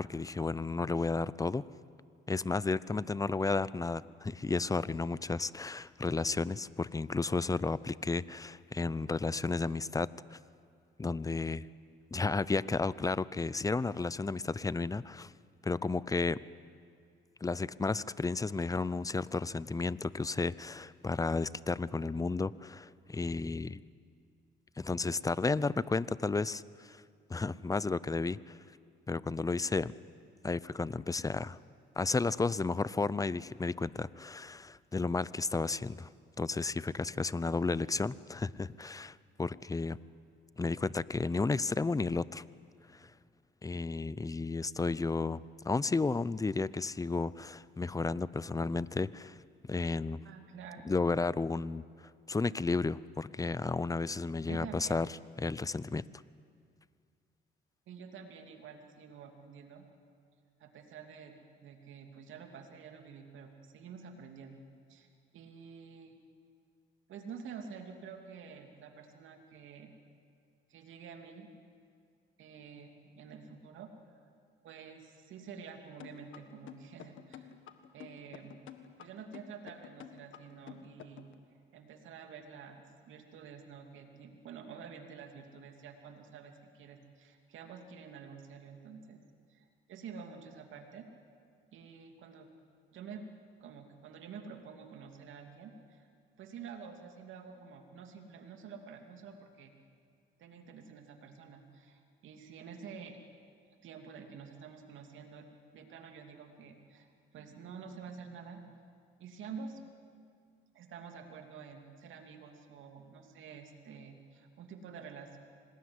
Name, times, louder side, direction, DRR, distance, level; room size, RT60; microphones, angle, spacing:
voice 1, 0.0-1.6 2.3-10.4 11.0-11.7 12.1-15.3 15.6-16.4 17.4-23.8 24.8-27.0 27.3-28.6 29.1-29.9 30.4-31.6 32.0-36.1 36.4-40.0 40.6-42.4 42.9-43.1 43.6-49.4 49.7-50.2 50.8-51.8 52.3-55.1 55.4-56.0, left 3 dB, 15° left, 19 dB, 0.6 m, -33 dB
voice 2, 50.2-50.9 54.5-55.0 57.9-59.8 60.6-64.6 64.9-65.1 65.3-66.2 67.1-69.9 70.7-71.5 72.4-73.9 74.6-77.5 77.9-78.5 79.0-81.3 81.7-89.2 89.5-91.1 91.7-92.5 92.9-93.2 93.6-96.1 96.4-99.7 100.4-103.2 103.8-105.5 105.7-108.9 109.2-109.8 110.7-115.4, right 6 dB, 80° right, 4 dB, 2.8 m, -49 dB
sound 1, 76.0-81.3, left 10 dB, 75° left, 1.6 m, -49 dB
25.5 x 20.0 x 9.7 m, 2.2 s
cardioid pair, 90°, 20 cm